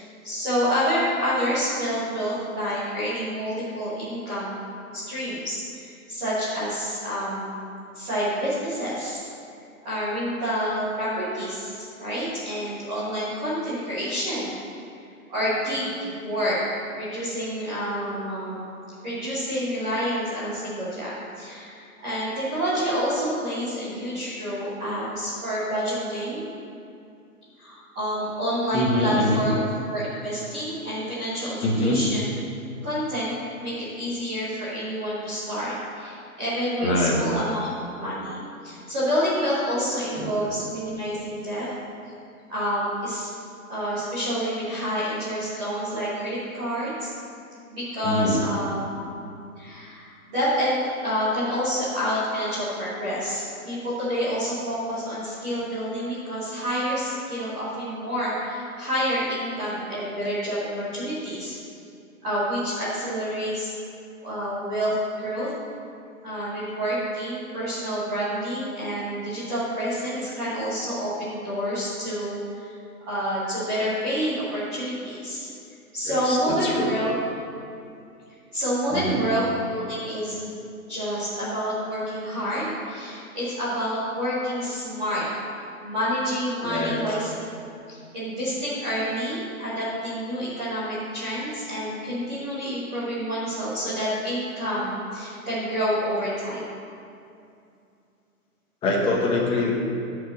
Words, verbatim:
So other others build wealth by creating multiple income streams, such as um, side businesses, uh, rental properties, right, and online content creation or gig work, reducing um, um, reducing reliance on a single job. And technology also plays a huge role. Apps for budgeting, um, online Mm-hmm, mm-hmm, platforms for investing, and financial mm-hmm. education content make it easier for anyone to start, even with Right, small right. amount of money. So building wealth also involves minimizing debt, um, is uh, especially with high interest loans like credit cards, because Mm-hmm. um, debt and uh, can also out financial progress. People today also focus on skill building because higher skill often more higher income and better job opportunities, uh, which accelerates uh, wealth growth. Uh, networking, personal branding, and digital presence can also open doors to uh, to better paying opportunities. So Yes, that's modern true. wealth so modern Mm-hmm. wealth building isn't just about working hard, it's about working smart, managing money Yes. wisely, investing early, adapting new economic trends, and continually improving oneself so that income can grow over time. I totally agree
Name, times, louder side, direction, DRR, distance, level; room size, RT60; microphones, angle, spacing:
voice 1, 0.0-4.6 4.9-7.7 7.9-9.2 9.8-14.5 15.3-16.6 17.0-18.8 19.0-26.5 27.6-29.5 29.9-32.3 32.8-37.7 38.0-41.7 42.5-43.3 43.7-47.1 47.7-48.8 49.1-61.6 62.2-63.7 64.2-65.5 66.2-72.7 73.1-75.5 75.9-77.1 78.5-79.4 79.7-80.6 80.9-85.2 85.8-87.3 87.9-96.6, equal, 5° right, -12 dB, 0.4 m, -28 dB
voice 2, 28.7-29.5 31.6-32.0 36.8-37.2 40.2-40.5 48.0-48.4 76.0-76.9 78.9-79.2 86.6-87.0 98.8-99.7, left 2 dB, 10° left, -1 dB, 1.0 m, -24 dB
9.1 x 4.9 x 7.0 m, 2.5 s
figure-of-eight pair, 135°, 43 cm